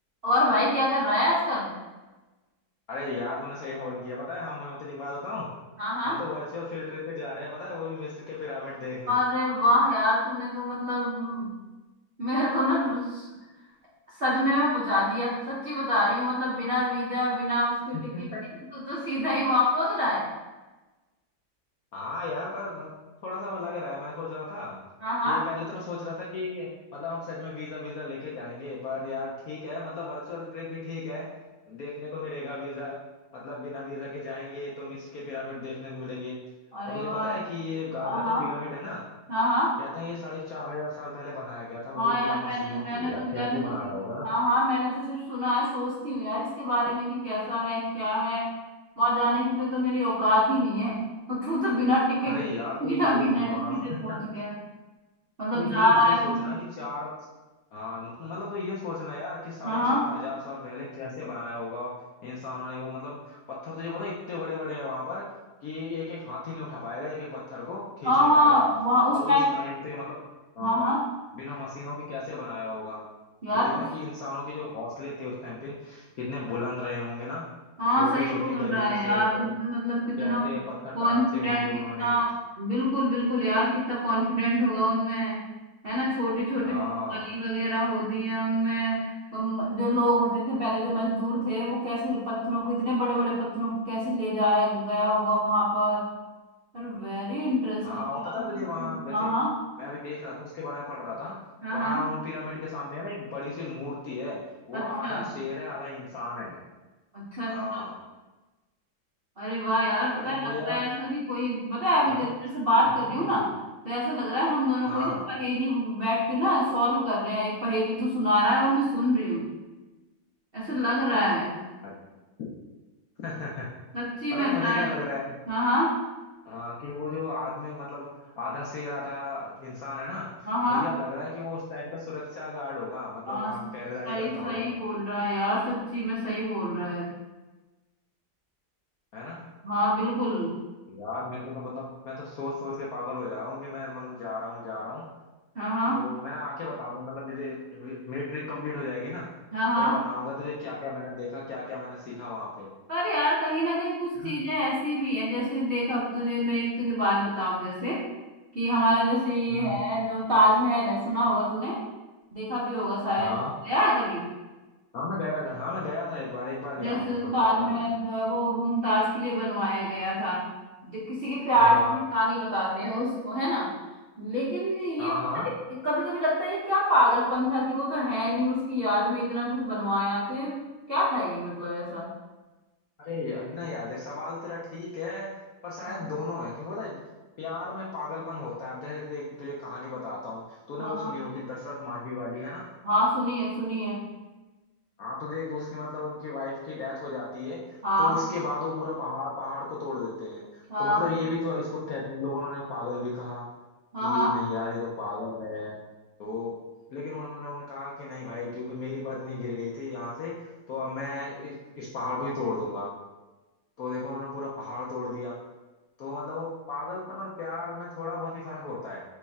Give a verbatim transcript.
और भाई क्या कर रहा है आजकल? अरे यार तूने सही फोन किया। पता है, हम मैं तेरी बात बताऊं। हाँ हाँ। हम तो वर्चुअल फील्ड ट्रिप पे जा रहे हैं, पता है, वो भी मिस्र के पिरामिड देखने। अरे वाह यार, तूने तो मतलब मेरे को ना स- सदमे में पहुंचा दिया। सच्ची बता रही हूँ, मतलब बिना वीजा बिना उसके टिकट के तू तो सीधा ही वहां पहुंच रहा है। हाँ यार, पर थोड़ा सा लग रहा है। मैं सोच रहा था हाँ हाँ। कि पहले तो मैं सोच रहा था कि मतलब हम सच में वीजा वीजा लेके जाएंगे, पर यार ठीक है, मतलब वर्चुअल ट्रिप भी ठीक है। देखने को मिलेगा वीजा, मतलब बिना वीजा के जाएंगे तो मिस्र के पिरामिड देखने को मिलेंगे। और अरे तुझे पता वाह। है कि ये हाँ गाजा जो हाँ। पिरामिड है ना, हाँ हाँ। कहते हैं ये साढ़े चार हजार साल पहले बनाया गया था, वो भी हाँ बिना यार, मैंने मशीनों के। मैंने यार मैंने कैसे तो बनाया सिर्फ होगा। हाँ हाँ, मैंने तो सिर्फ सुना है, सोचती हूँ यार इसके बारे में कि कैसा है क्या है। वहां जाने की तो, तो मेरी औकात ही नहीं है। और तू तो बिना टिकट अरे यार तू बिना ये वीजा के सीधे हाँ पहुंच गया। तू मतलब ये जा रहा ये है तो। सोचना कि चार हाँ मतलब तो ये सोचना यार कि हाँ साढ़े हाँ। चार हजार साल पहले कैसे बनाया होगा इंसानों ने वो। मतलब पत्थर तुझे पता है इतने बड़े बड़े हैं वहां पर कि एक एक हाथी नहीं उठा पाएगा, एक एक पत्थर को खींच हाँ नहीं हाँ, पाएगा। वहाँ उस और वो उस टाइम। टाइम पे मतलब हाँ हाँ, हाँ। बिना मशीनों के कैसे बनाया होगा। यार बोलते हैं उस। कि इंसानों के जो हौसले थे उस टाइम पे कितने बुलंद रहे होंगे ना। हाँ, छोटी सही छोटी बोल रहा गलियों है से यार तू तो, मतलब कितना कैसे पत्थर तराशे होंगे कॉन्फिडेंट, कितना। उन्होंने। बिल्कुल बिल्कुल यार, कितना कॉन्फिडेंट होगा उनमें। है ना, छोटी छोटी हाँ गली वगैरह होती है उनमें। अम, जो लोग होते थे पहले, जो मजदूर थे, वो कैसे पत्थरों को, इतने बड़े बड़े पत्थरों को कैसे ले जाया गया होगा वहां पर। पर वेरी इंटरेस्टिंग हाँ, और पता यार, है तुझे वहां मतलब हाँ जैसे हाँ। मैं अभी देख रहा था, उसके बारे में पढ़ रहा था। हाँ हाँ। वहां उन पिरामिड के सामने है ना एक बड़ी सी मूर्ति है। वो अच्छा आधा शेर है आधा इंसान है। अच्छा। अच्छा। हाँ अरे वाह यार, पता है, वो लगता यार। है ऐसा कि कोई, पता है, अभी हाँ जैसे जैसे बात कर रही हूँ ना, तो ऐसा लग रहा है हम दोनों कोई हाँ पहेली बैठ के ना सॉल्व कर रहे हैं। एक पहेली तू सुना रहा है और मैं सुन रही हूँ, ऐसा लग रहा है। सच्ची पता में है मुझे क्या शायद। लग रहा है। हाँ हाँ। हाँ कि वो जो आदमी मतलब आधा शेर आधा इंसान है ना। हाँ हाँ। मुझे अब लग रहा है कि वो उस टाइम पे सुरक्षा गार्ड होगा, मतलब हाँ, वहां पहरेदारी सही करता होगा। सही बोल रहा है यार, सच्ची में सही बोल रहा है। है ना। हाँ बिल्कुल। यार मेरे को तो मतलब मैं तो सोच सोच के पागल हो जा रहा हूँ कि मैं मतलब जा रहा हूँ जा रहा हूँ। हाँ हाँ। तो मैं आके बताऊंगा, मतलब मेरे मेरी ट्रिप कंप्लीट हो जाएगी ना, हाँ तो मैं हाँ। बताऊंगा तुझे क्या क्या मैंने देखा क्या क्या मैंने सीखा वहां पे। पर यार कहीं ना कहीं कुछ चीजें ऐसी भी हैं, जैसे देख, अब तुझे मैं एक तुझे बात बताऊं, जैसे कि हमारा जैसे ये हम्म। है जो ताजमहल है, सुना होगा तूने, देखा भी होगा शायद, हाँ गया है कभी? हाँ मैं गया हाँ मैं गया था, एक बार एक बार गया हूँ मैं जैसे तो ताजमहल। ताजमहल जो है वो मुमताज के लिए बनवाया गया था। जो किसी के प्यार की हाँ कहानी बताते हैं उसको, है ना। लेकिन ये हाँ हाँ कभी कभी लगता है ये क्या पागलपन था कि वो तो है नहीं, उसकी याद में इतना कुछ बनवाया, तो ये क्या था ये, मतलब ऐसा। अरे यार नहीं यार, देख सवाल तेरा ठीक है, पर शायद हाँ दोनों है, क्योंकि पता है प्यार में पागलपन होता है। अब जैसे देख तुझे कहानी बताता हूँ, तूने हाँ। वो हाँ सुनी होगी दशरथ माझी वाली, है ना। हाँ, सुनिए सुनिए। हाँ तो देख उसकी मतलब उनकी वाइफ की डेथ हो जाती है। तो हाँ उसके बाद वो पूरा पहाड़ पहाड़ को तोड़ देते हैं। तो मतलब हाँ। ये भी तो है, इसको कह- लोगों ने पागल भी कहा हाँ कि हाँ। नहीं यार ये तो पागल है। तो लेकिन उन्होंने उन्होंने कहा कि नहीं भाई, क्योंकि मेरी पत्नी गिर गई थी यहाँ से, तो अब मैं इस, इस पहाड़ को ही तोड़ दूंगा। तो देखो उन्होंने पूरा पहाड़ तोड़ दिया। तो मतलब वो पागलपन और प्यार में थोड़ा बहुत ही फर्क होता है।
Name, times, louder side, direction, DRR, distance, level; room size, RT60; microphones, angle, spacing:
voice 1, 0.2-1.7 5.8-6.2 9.1-11.5 12.2-13.3 14.2-18.3 18.7-20.2 25.0-25.4 36.7-37.4 38.0-38.5 39.3-39.7 41.9-43.9 44.2-48.5 49.0-51.0 51.3-52.4 52.8-54.5 55.4-56.5 59.6-60.0 68.0-69.5 70.6-71.0 73.4-73.8 77.8-80.4 80.9-85.4 85.8-96.0 96.7-98.0 98.3-99.5 101.6-102.0 104.7-105.2 107.1-107.5 109.4-113.5 113.8-119.5 120.5-121.6 123.9-124.9 125.5-125.9 130.4-130.9 133.3-133.5 134.0-137.1 139.6-140.5 145.5-146.0 149.5-149.9 152.9-158.0 158.5-161.8 162.3-163.3 163.6-164.3 166.8-170.5 170.9-173.7 174.2-175.1 175.8-182.1 185.8-186.0 190.8-191.1 192.8-194.1 197.8-198.2 200.7-201.1 203.9-204.3, equal, 40° right, -8 dB, 0.9 m, -26 dB
voice 2, 2.9-5.5 6.0-9.2 18.1-18.4 21.9-22.9 23.2-24.8 25.2-31.2 31.7-33.0 33.3-36.3 36.8-39.1 39.8-44.3 52.3-54.2 55.5-57.1 57.7-61.9 62.2-65.2 65.6-68.6 69.1-70.2 70.6-70.9 71.3-73.1 73.5-77.4 78.0-79.5 80.2-82.2 86.5-87.2 97.8-99.3 99.8-101.4 101.7-104.4 104.7-106.6 107.4-107.9 110.2-110.9 112.0-112.2 112.8-112.9 113.3-113.4 114.8-115.2 121.8-121.9 123.2-123.7 124.3-125.3 126.4-134.7 139.1-139.4 140.9-145.0 145.9-149.3 149.8-152.7 154.1-154.4 159.5-159.8 163.2-163.5 164.9-167.8 171.5-172.0 175.0-175.5 183.0-185.3 185.6-187.0 187.4-192.6 195.0-203.4 204.0-205.8 206.2-206.6 206.9-212.9 213.8-215.4 216.0-219.0, left 3 dB, 65° left, -5 dB, 0.9 m, -35 dB
4.4 x 3.1 x 3.5 m, 1.2 s
omnidirectional pair, 2.2 m